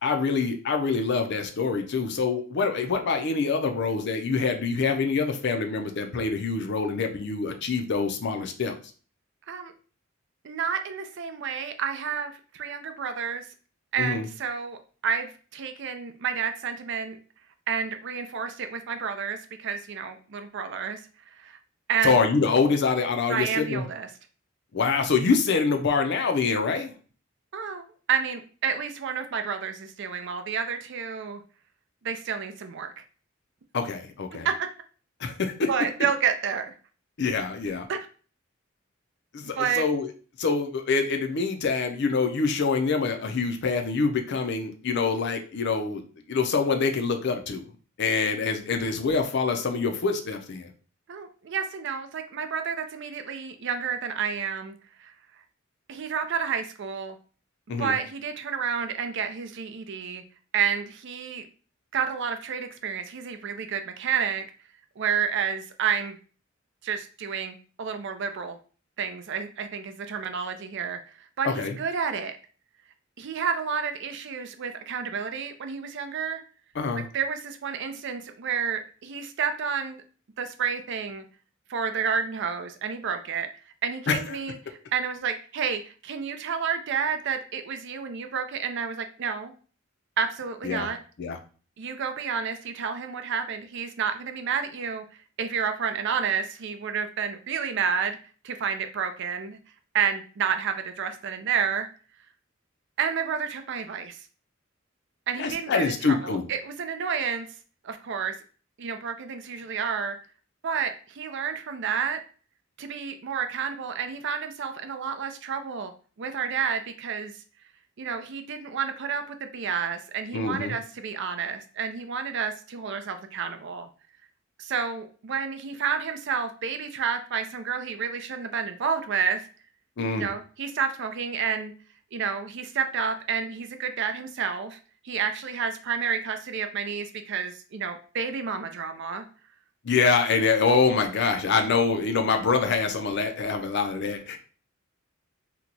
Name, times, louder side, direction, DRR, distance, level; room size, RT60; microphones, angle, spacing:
voice 1, 0.0-8.7 14.0-14.3 22.0-23.8 24.7-26.9 33.7-34.5 35.2-35.9 37.2-37.9 39.3-40.1 40.4-46.0 46.3-47.7 48.0-50.7 57.7-57.9 71.5-71.8 76.8-77.0 84.1-84.4 90.6-90.9 91.2-91.4 105.4-106.5 120.3-120.8 130.0-130.3 139.8-144.4, left 4 dB, 55° left, 5 dB, 0.5 m, -25 dB
voice 2, 10.4-13.5 13.9-17.2 17.7-21.0 21.3-21.6 21.9-22.2 23.3-24.1 27.5-27.8 28.1-31.4 32.0-32.9 34.4-34.5 35.7-36.7 37.9-38.0 39.4-39.8 51.1-55.1 55.9-57.2 57.8-60.2 60.5-61.5 61.9-64.5 65.0-66.2 66.8-68.6 69.0-72.4 73.2-76.4 77.1-80.0 80.4-81.2 81.7-83.5 83.8-89.5 90.2-91.0 91.8-95.0 95.4-98.2 98.4-99.6 99.9-101.9 103.0-104.2 105.3-107.5 107.8-108.3 108.8-110.2 110.6-112.2 112.8-115.9 116.2-117.3 118.0-123.9 124.6-129.4 130.2-131.7 132.1-134.8 135.0-139.2, right 6 dB, 60° right, 8 dB, 0.5 m, -30 dB
2.9 x 2.2 x 3.9 m, 0.39 s
head